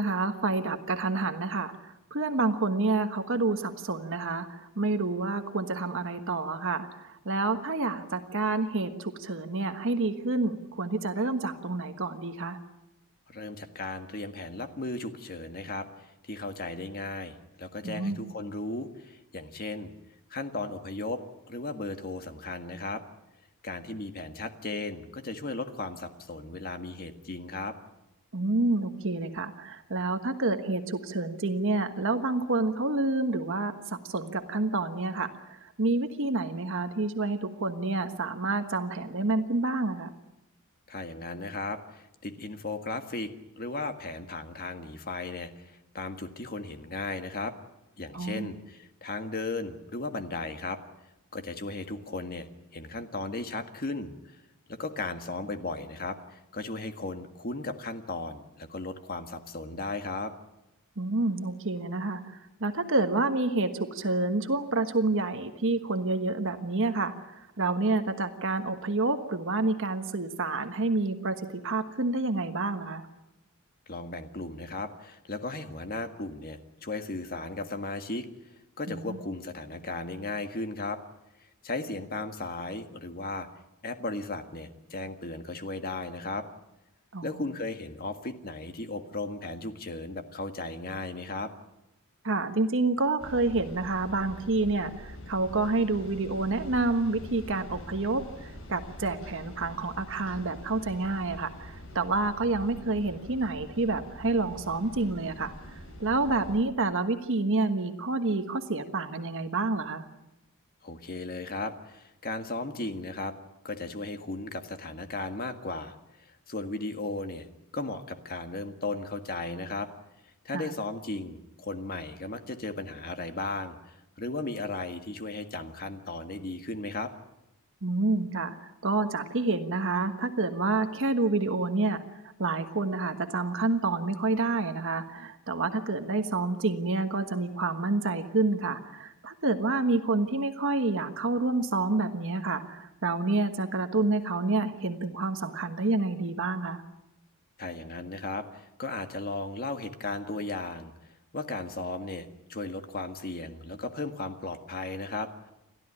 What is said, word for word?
นะคะไฟดับกระทันหันนะคะเพื่อนบางคนเนี่ยเขาก็ดูสับสนนะคะไม่รู้ว่าควรจะทำอะไรต่อค่ะแล้วถ้าอยากจัดการเหตุฉุกเฉินเนี่ยให้ดีขึ้นควรที่จะเริ่มจากตรงไหนก่อนดีคะเริ่มจากการเตรียมแผนรับมือฉุกเฉินนะครับที่เข้าใจได้ง่ายแล้วก็แจ้งให้ทุกคนรู้อย่างเช่นขั้นตอนอพยพหรือว่าเบอร์โทรสำคัญนะครับการที่มีแผนชัดเจนก็จะช่วยลดความสับสนเวลามีเหตุจริงครับอืมโอเคเลยค่ะแล้วถ้าเกิดเหตุฉุกเฉินจริงเนี่ยแล้วบางคนเขาลืมหรือว่าสับสนกับขั้นตอนเนี่ยค่ะมีวิธีไหนไหมคะที่ช่วยให้ทุกคนเนี่ยสามารถจำแผนได้แม่นขึ้นบ้างอะค่ะถ้าอย่างนั้นนะครับติดอินโฟกราฟิกหรือว่าแผนผังทางหนีไฟเนี่ยตามจุดที่คนเห็นง่ายนะครับอย่างอ๋อเช่นทางเดินหรือว่าบันไดครับก็จะช่วยให้ทุกคนเนี่ยเห็นขั้นตอนได้ชัดขึ้นแล้วก็การซ้อมบ่อยๆนะครับก็ช่วยให้คนคุ้นกับขั้นตอนแล้วก็ลดความสับสนได้ครับ อืมโอเคเลยนะคะแล้วถ้าเกิดว่ามีเหตุฉุกเฉินช่วงประชุมใหญ่ที่คนเยอะๆแบบนี้ค่ะเราเนี่ยจะจัดการอพยพหรือว่ามีการสื่อสารให้มีประสิทธิภาพขึ้นได้ยังไงบ้างล่ะคะลองแบ่งกลุ่มนะครับแล้วก็ให้หัวหน้ากลุ่มเนี่ยช่วยสื่อสารกับสมาชิกก็จะควบคุมสถานการณ์ได้ง่ายขึ้นครับใช้เสียงตามสายหรือว่าแอปบริษัทเนี่ยแจ้งเตือนก็ช่วยได้นะครับอ๋อ แล้วคุณเคยเห็นออฟฟิศไหนที่อบรมแผนฉุกเฉินแบบเข้าใจง่ายไหมครับ ค่ะจริงๆก็เคยเห็นนะคะบางที่เนี่ยเขาก็ให้ดูวิดีโอแนะนำวิธีการอพยพกับแจกแผนผังของอาคารแบบเข้าใจง่ายอะค่ะแต่ว่าก็ยังไม่เคยเห็นที่ไหนที่แบบให้ลองซ้อมจริงเลยอะค่ะแล้วแบบนี้แต่ละวิธีเนี่ยมีข้อดีข้อเสียต่างกันยังไงบ้างเหรอคะโอเคเลยครับการซ้อมจริงนะครับก็จะช่วยให้คุ้นกับสถานการณ์มากกว่าส่วนวิดีโอเนี่ยก็เหมาะกับการเริ่มต้นเข้าใจนะครับถ้าได้ซ้อค่ะ มจริงคนใหม่ก็มักจะเจอปัญหาอะไรบ้างหรือว่ามีอะไรที่ช่วยให้จำขั้นตอนได้ดีขึ้นไหมครับ อืมค่ะก็จากที่เห็นนะคะถ้าเกิดว่าแค่ดูวิดีโอเนี่ยหลายคนนะคะจะจำขั้นตอนไม่ค่อยได้นะคะแต่ว่าถ้าเกิดได้ซ้อมจริงเนี่ยก็จะมีความมั่นใจขึ้นค่ะถ้าเกิดว่ามีคนที่ไม่ค่อยอยากเข้าร่วมซ้อมแบบนี้ค่ะเราเนี่ยจะกระตุ้นให้เขาเนี่ยเห็นถึงความสำคัญได้ยังไงดีบ้างคะถ้าอย่างนั้นนะครับก็อาจจะลองเล่าเหตุการณ์ตัวอย่างว่าการซ้อมเนี่ยช่วยลดความเสี่ยงแล้วก็เพิ่มความปลอดภัยนะครับ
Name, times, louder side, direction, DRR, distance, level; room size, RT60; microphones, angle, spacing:
voice 1, 0.0-12.6 17.8-18.2 28.3-40.1 48.1-48.5 61.0-73.1 78.9-79.2 87.1-87.4 92.2-105.5 106.0-110.1 120.5-120.7 127.8-128.6 128.8-132.0 132.4-146.8, right 3 dB, 60° right, 8 dB, 1.4 m, -28 dB
voice 2, 13.3-19.9 20.3-21.2 21.5-23.0 23.6-27.7 40.9-43.3 43.6-47.5 48.0-50.8 51.3-52.5 52.7-54.1 54.7-60.3 73.9-78.2 78.8-81.0 81.6-83.5 83.8-86.4 87.2-91.5 110.8-113.3 113.6-115.9 116.3-117.5 117.7-119.9 120.4-127.1 147.6-150.9 151.3-155.3, left 2 dB, 40° left, 7 dB, 1.7 m, -36 dB
sound 1, 93.2-106.6, left 1 dB, 65° left, 5.7 m, -45 dB
30.0 x 13.0 x 9.9 m, 0.92 s
head